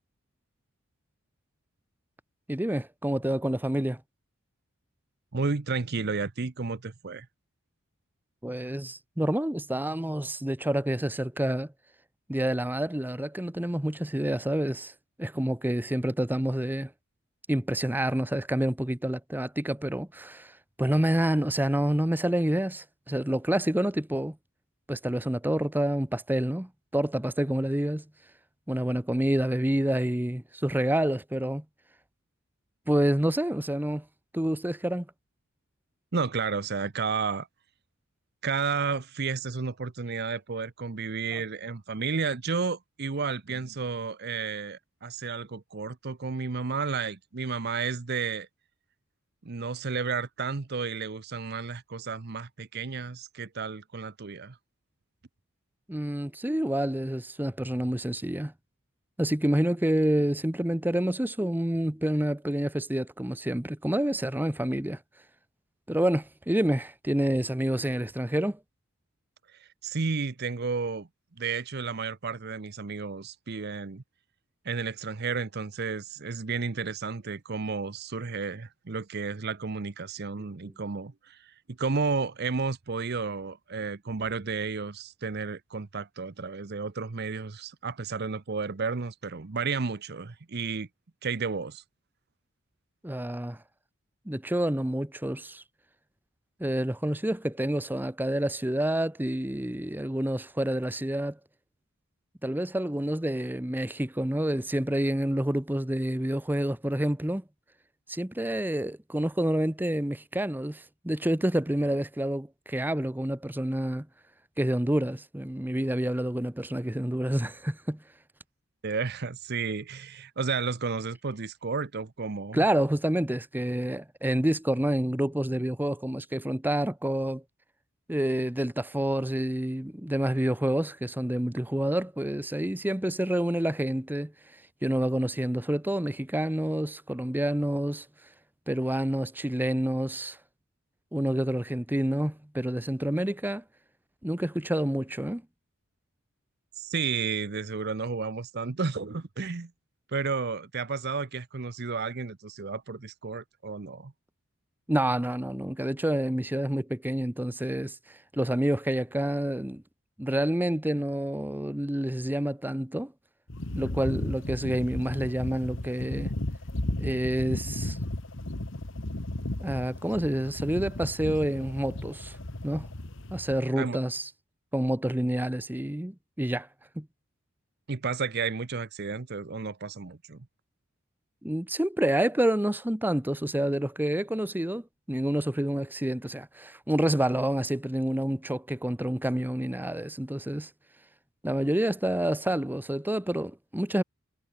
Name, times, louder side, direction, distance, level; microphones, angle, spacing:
voice 1, 2.5-4.0 8.4-11.7 12.3-14.9 15.2-16.9 17.5-24.4 24.9-28.0 28.7-31.6 32.9-34.0 34.3-35.1 55.9-58.5 59.2-65.0 65.9-68.6 80.4-80.7 93.0-93.6 94.3-95.6 96.6-101.4 102.4-107.4 108.1-114.1 114.6-118.0 122.5-127.4 128.1-138.1 138.7-140.4 141.1-143.6 144.2-145.4 154.9-159.8 160.2-163.1 163.7-166.3 167.0-168.0 169.6-172.4 172.6-172.9 173.3-174.3 174.7-176.7 177.0-177.1 181.4-190.7 191.4-194.0, right 1 dB, 10° right, 0.9 m, -28 dB
voice 2, 5.3-7.3 36.1-37.5 38.4-48.5 49.4-54.6 69.5-71.1 71.4-74.0 74.6-90.9 91.2-91.8 118.8-122.6 146.8-149.7 150.1-154.1 173.8-174.0 177.9-180.4, right 5 dB, 50° right, 0.7 m, -32 dB
sound 1, 163.5-173.7, left 1 dB, 60° left, 1.8 m, -35 dB
head